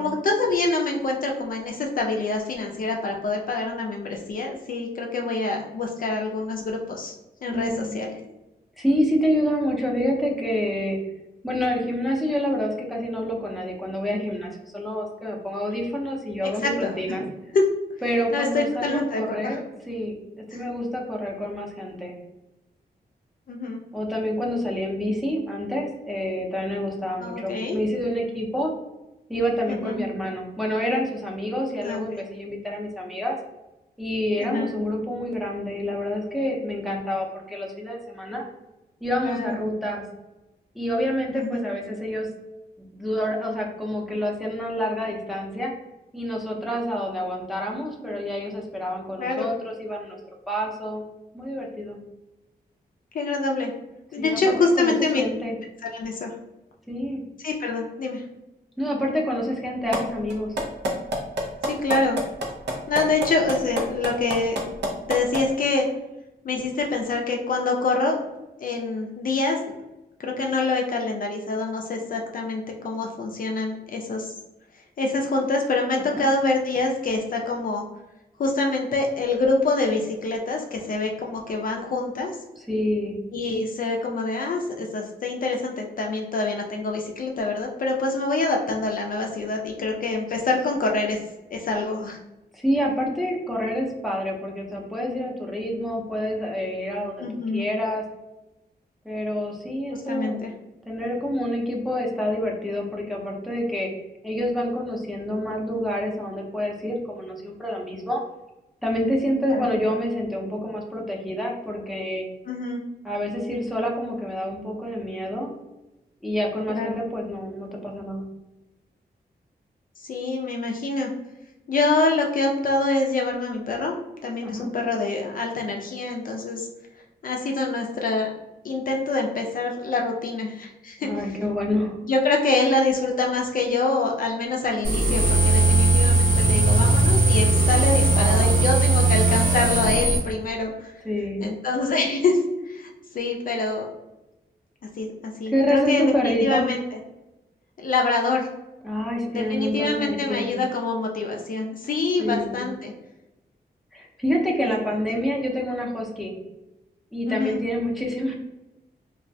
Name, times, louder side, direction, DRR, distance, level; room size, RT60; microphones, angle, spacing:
voice 1, 0.0-7.1 7.4-8.2 16.6-17.3 17.5-17.7 18.3-19.6 20.5-20.6 23.5-23.8 27.2-27.8 29.7-30.0 31.8-32.0 34.4-34.7 39.2-39.6 41.3-41.6 49.2-49.5 53.1-53.7 54.1-55.2 55.8-56.3 57.4-58.2 61.6-62.2 62.9-64.7 65.0-65.9 66.4-68.3 68.6-69.6 70.2-74.3 75.0-77.8 78.4-82.3 83.3-91.2 91.5-92.2 97.2-97.7 100.1-100.5 109.5-109.7 112.5-112.8 116.7-117.0 120.0-121.1 121.7-123.9 124.2-126.7 127.2-128.3 128.6-131.1 132.0-140.9 141.4-142.4 142.7-143.9 145.0-146.8 147.8-148.5 149.3-152.9 154.9-155.0 157.3-157.6, left 3 dB, 55° left, 1 dB, 0.4 m, -25 dB
voice 2, 7.5-7.9 8.8-11.0 11.4-17.2 18.0-22.1 23.9-28.7 29.3-33.4 34.0-38.4 39.0-40.0 40.7-42.3 42.8-45.7 46.1-50.2 50.5-51.0 51.3-52.0 54.2-55.6 56.9-57.2 58.8-60.6 76.1-76.3 82.7-83.2 92.5-97.3 97.5-98.0 99.0-100.6 100.9-103.9 104.2-108.2 108.8-112.3 113.0-115.5 116.2-118.2 124.4-124.7 131.0-132.0 138.1-139.0 141.0-141.4 145.5-146.7 148.8-150.5 152.2-152.6 153.9-156.3 157.1-158.3, equal, ahead, -2 dB, 0.5 m, -27 dB
sound 1, 59.9-60.0 60.3-65.4, right 1 dB, 90° right, 0.5 m, -26 dB
sound 2, 134.8-140.2, right 2 dB, 55° right, 0.8 m, -18 dB
2.3 x 2.1 x 2.6 m, 0.99 s
wide cardioid pair, 105°, 17 cm